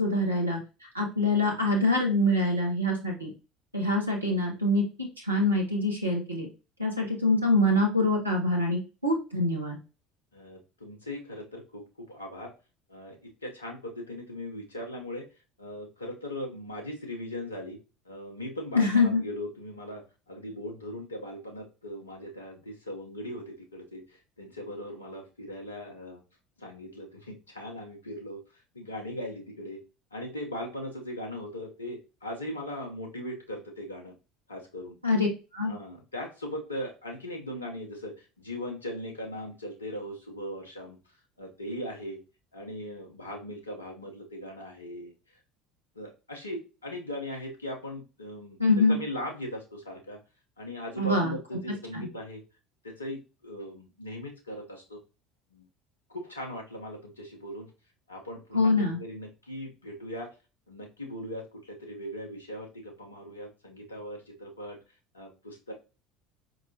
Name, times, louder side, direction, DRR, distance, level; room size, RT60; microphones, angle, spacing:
voice 1, 0.0-3.3 3.7-6.5 6.8-9.8 18.7-19.2 35.0-35.3 35.5-35.7 48.6-49.0 51.0-51.3 51.9-52.1 58.5-59.0, left 2 dB, 85° right, -1 dB, 0.8 m, -25 dB
voice 2, 10.3-12.5 12.9-15.3 15.6-17.8 18.0-26.2 26.6-28.4 28.7-29.8 30.1-34.2 34.5-35.0 35.6-41.0 41.4-42.2 42.5-45.1 46.0-50.2 50.6-52.4 52.8-55.0 55.5-55.7 56.1-57.7 58.1-58.7 59.0-60.3 60.7-64.8 65.1-65.7, left 1 dB, 80° left, 1 dB, 0.7 m, -39 dB
4.6 x 2.9 x 2.7 m, 0.31 s
figure-of-eight pair, 65°, 0 cm